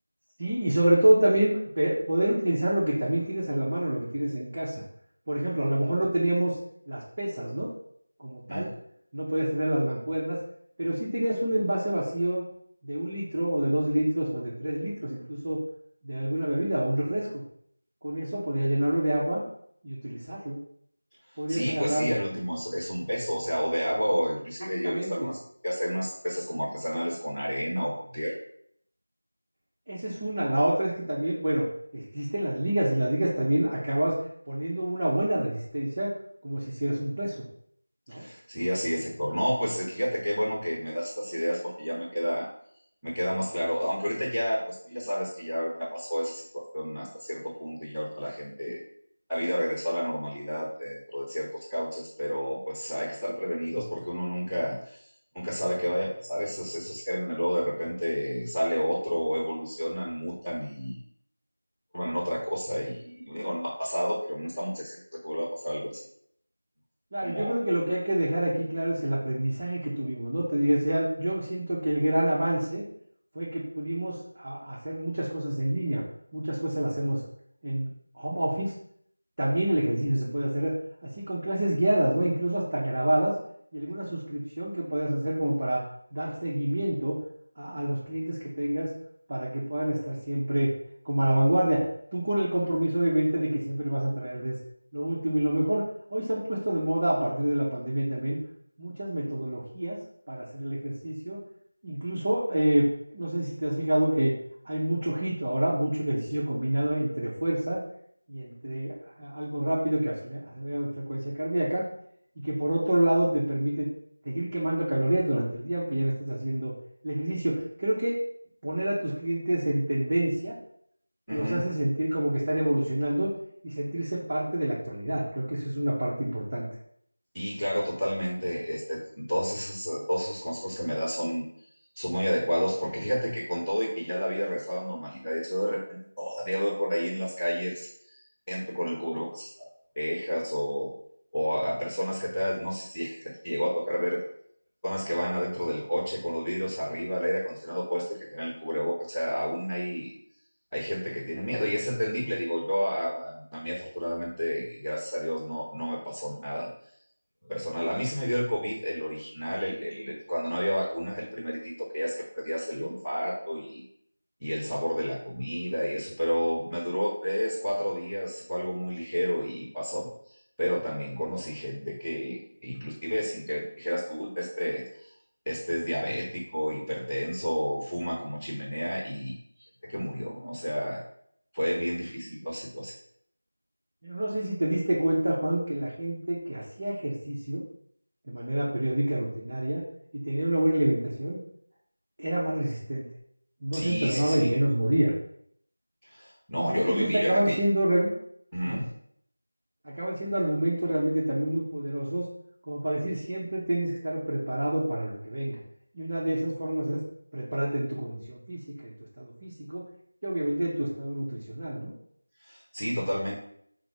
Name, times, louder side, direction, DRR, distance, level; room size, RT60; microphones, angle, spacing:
voice 1, 0.4-4.8 5.3-6.5 6.9-7.7 8.2-8.7 9.1-10.4 10.8-12.4 12.8-15.6 16.0-17.3 18.0-19.4 19.8-20.6 21.4-22.1 24.8-25.1 29.9-31.7 31.9-34.2 34.5-36.1 36.4-37.4 38.1-38.2 67.1-72.8 73.3-76.0 76.3-77.2 77.6-77.9 78.2-78.7 79.4-80.7 81.0-83.3 83.7-85.8 86.1-87.2 87.6-88.9 89.3-90.7 91.0-94.6 94.9-95.8 96.1-98.4 98.8-100.0 100.3-101.4 101.8-104.3 104.6-107.8 108.3-111.9 112.4-113.9 114.2-116.7 117.0-118.2 118.6-120.6 121.3-123.3 123.6-126.7 162.8-162.9 184.0-187.6 188.3-189.8 190.1-191.4 192.2-193.1 193.6-195.1 196.6-198.1 198.6-198.8 199.8-202.2 202.7-205.6 205.9-207.0 207.3-209.8 210.2-211.9, right 1 dB, 30° right, -6 dB, 0.7 m, -27 dB
voice 2, 21.5-25.4 25.6-28.4 38.1-42.5 43.0-46.4 46.7-48.8 49.3-55.0 55.3-61.0 61.9-66.0 67.2-67.6 121.3-121.6 127.3-131.4 131.9-138.2 138.5-139.7 139.9-140.9 141.3-144.2 144.8-150.1 150.7-156.7 157.4-163.8 164.4-170.1 170.6-175.1 175.4-179.3 179.8-181.0 181.5-182.9 193.7-194.5 196.1-197.6 198.5-198.9 212.4-213.3, equal, 5° left, -15 dB, 1.2 m, -30 dB
4.9 x 2.0 x 4.7 m, 0.66 s
figure-of-eight pair, 170°, 0 cm